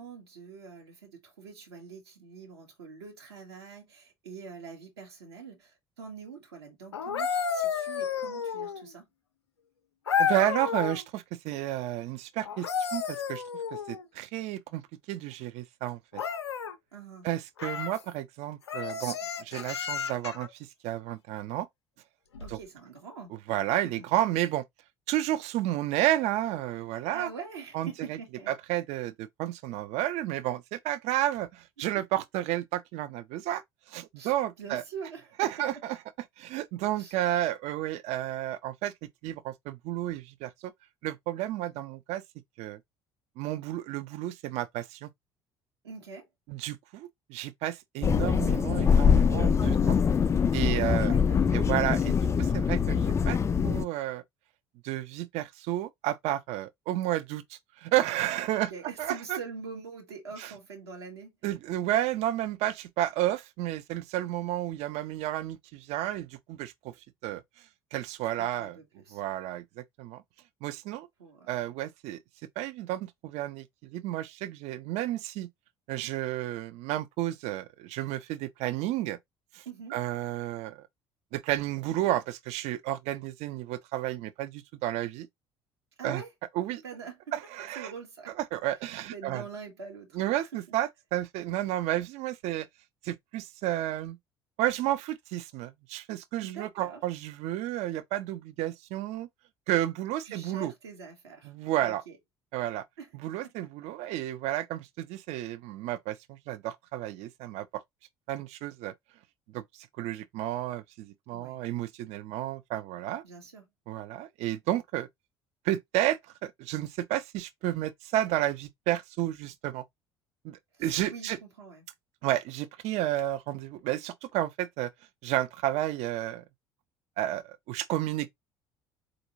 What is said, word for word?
de, heu, le fait de trouver, tu vois, l'équilibre entre le travail et heu, la vie personnelle. Tu en es où toi là-dedans? Comment tu te situes et comment tu gères tout ça? Et bah, alors, heu, je trouve que c'est, heu, une super question parce que je trouve que c'est très compliqué de gérer ça, en fait. Mmh mh. Parce que moi, par exemple, heu, bon, j'ai la chance d'avoir un fils qui a vingt et un ans, OK, donc c'est un grand. voilà, il est grand, mais bon, toujours sous mon aile, hein, heu, Ah voilà. On dirait qu'il est ouais? pas prêt de de prendre son envol, mais bon, c'est pas grave, je le porterai le temps qu'il en a besoin. Donc Bien heu, sûr. donc heu, oui, oui, heu, en fait, l'équilibre entre boulot et vie perso, le problème, moi, dans mon cas, c'est que mon boulot le boulot, c'est ma passion. OK. Du coup, j'y passe énormément, énormément de temps et heu et voilà et du coup, c'est vrai que j'ai pas trop, heu, de vie perso à part, heu, au mois d'août. OK, c'est le seul moment où tu es off en fait dans l'année? Heu, d ouais, non, même pas, je suis pas off, mais c'est le seul moment où il y a ma meilleure amie qui vient et du coup, beh, je profite, heu, qu'elle soit Un là, peu heu, plus. voilà, exactement. Moi, sinon, Pour, heu heu, ouais, c'est c'est pas évident de trouver un équilibre. Moi, je sais que j'ai même si je m'impose, heu, je me fais des plannings, Mmh mh. heu, des plannings boulot, hein, parce que je suis organisée niveau travail, mais pas du tout dans la vie. Ah ouais? Oui, Pas da c'est drôle ça, ouais, d'être ouais. dans l'un et pas l'autre. Ouais, c'est ça, tout à fait. Non, non, ma vie, moi, c'est c'est plus, hem, ouais, je m'en foutisme. Je fais ce que je veux quand D'accord. je veux, heu, il y a pas d'obligation, que boulot, Tu c'est gères boulot. tes affaires. Voilà, OK. voilà. Boulot, c'est boulot et voilà, comme je te dis, c'est ma passion, j'adore travailler, ça m'apporte plein de choses, heu, donc psychologiquement, heu, Ouais, physiquement, émotionnellement, enfin voilà, bien sûr. voilà et donc heu, peut-être, je ne sais pas si je peux mettre ça dans la vie perso, justement. D j'ai Oui, je j'ai comprends, ouais. ouais, j'ai pris, heu, rendez-vous beh, surtout qu'en fait, heu, j'ai un travail, heu heu, où je communique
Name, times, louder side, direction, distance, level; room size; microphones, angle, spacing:
voice 1, 0.0-9.1 16.9-17.3 22.4-23.3 24.0-24.1 27.1-28.5 34.2-35.4 37.0-37.2 45.8-46.2 51.1-51.5 58.7-61.3 68.2-69.2 71.2-71.7 79.6-80.0 86.0-86.3 86.7-87.2 87.7-88.3 89.1-90.5 96.4-97.0 100.2-101.5 101.8-102.2 103.0-103.1 111.3-111.6 113.2-113.6 120.8-121.9, right 5 dB, 75° right, 1.0 m, -44 dB
sound 1, 6.9-8.9 10.1-11.0 12.4-14.0 16.1-16.7 17.6-18.0 18.7-20.5 22.3-22.5, left 7 dB, 80° left, 0.5 m, -31 dB
voice 2, 10.2-13.4 13.9-14.8 15.1-16.2 17.2-21.7 22.5-22.6 23.3-24.6 25.1-27.3 27.7-28.2 28.5-33.6 33.9-34.8 35.4-36.0 36.4-38.9 39.2-40.7 41.0-42.2 42.6-42.8 43.4-45.1 46.5-50.0 50.5-51.1 51.5-54.2 54.8-58.7 59.0-59.4 60.4-60.5 61.4-66.9 67.2-67.4 67.9-68.8 69.1-70.2 70.6-71.1 71.5-72.2 72.6-75.5 75.9-79.2 79.5-79.6 79.9-80.8 81.3-85.3 86.0-86.2 86.6-86.8 87.3-87.9 88.4-89.4 90.1-92.7 93.0-94.2 94.6-99.3 99.7-100.7 101.4-102.0 102.5-102.8 103.1-107.8 108.3-108.9 109.5-113.2 113.9-115.1 115.6-119.8 120.4-121.4 122.2-124.9 125.2-126.4 127.2-128.3, right 14 dB, 55° right, 0.5 m, -31 dB
sound 2, 48.0-53.8, left 6 dB, 20° left, 0.3 m, -23 dB
4.2 x 2.5 x 2.7 m
figure-of-eight pair, 60°, 14 cm